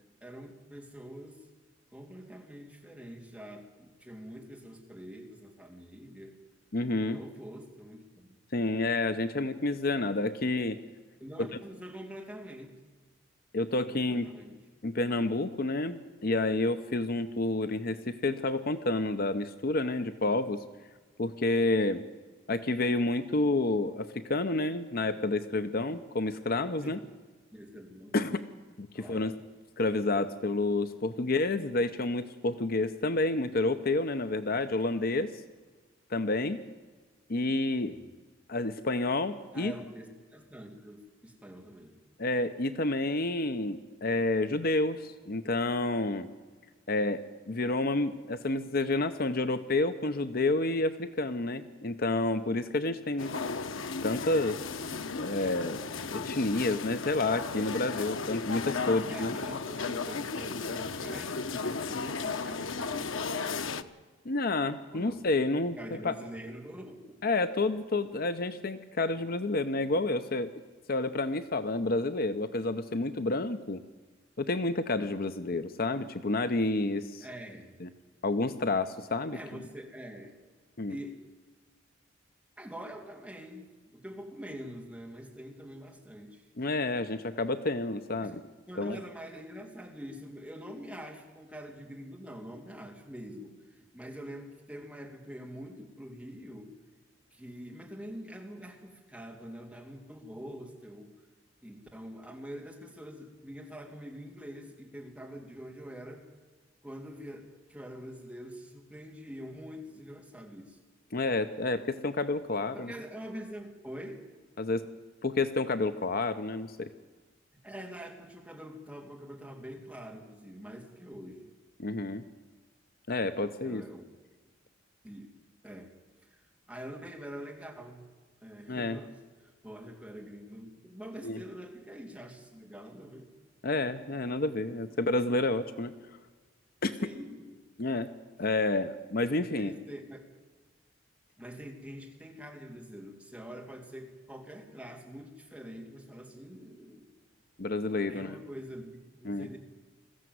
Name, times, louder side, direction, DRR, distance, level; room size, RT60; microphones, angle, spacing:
voice 1, 0.2-1.5 1.9-6.4 7.1-8.4 11.2-12.8 13.9-14.6 26.8-27.1 27.5-28.2 28.9-29.3 37.8-38.0 39.5-42.0 58.8-63.3 64.9-65.2 65.7-67.2 77.2-77.8 79.3-80.3 80.9-81.2 82.6-86.5 88.2-88.4 88.7-96.7 97.3-101.1 101.6-106.2 106.8-110.8 112.7-114.2 117.6-121.5 123.6-124.1 125.0-125.3 125.6-125.9 126.2-128.2 128.4-129.1 129.4-133.3 134.7-134.8 137.0-137.6 139.4-140.3 141.4-147.1 148.1-149.6, equal, 5° right, 1 dB, 3.0 m, -45 dB
voice 2, 6.7-7.2 8.5-10.8 11.4-11.5 13.5-14.3 14.8-20.6 21.2-22.0 22.5-27.0 28.1-28.4 28.8-29.3 29.8-35.3 36.1-36.6 37.3-38.0 38.5-39.7 42.2-46.3 46.9-53.3 54.0-54.9 55.1-55.8 56.1-59.4 64.2-66.1 67.2-70.5 70.9-73.8 74.4-77.2 77.8-77.9 78.2-79.4 80.8-81.0 86.6-88.3 88.8-89.0 111.1-112.9 114.6-114.8 115.2-116.9 121.8-122.2 123.1-123.8 128.7-129.0 131.2-131.4 133.6-135.9 136.8-136.9 137.8-138.1 138.4-139.7 147.6-148.3 149.2-149.5, left 2 dB, 50° left, 10 dB, 0.9 m, -29 dB
sound 1, 53.2-63.8, left 4 dB, 90° left, 1.0 m, -35 dB
21.5 x 15.0 x 9.5 m, 1.4 s
head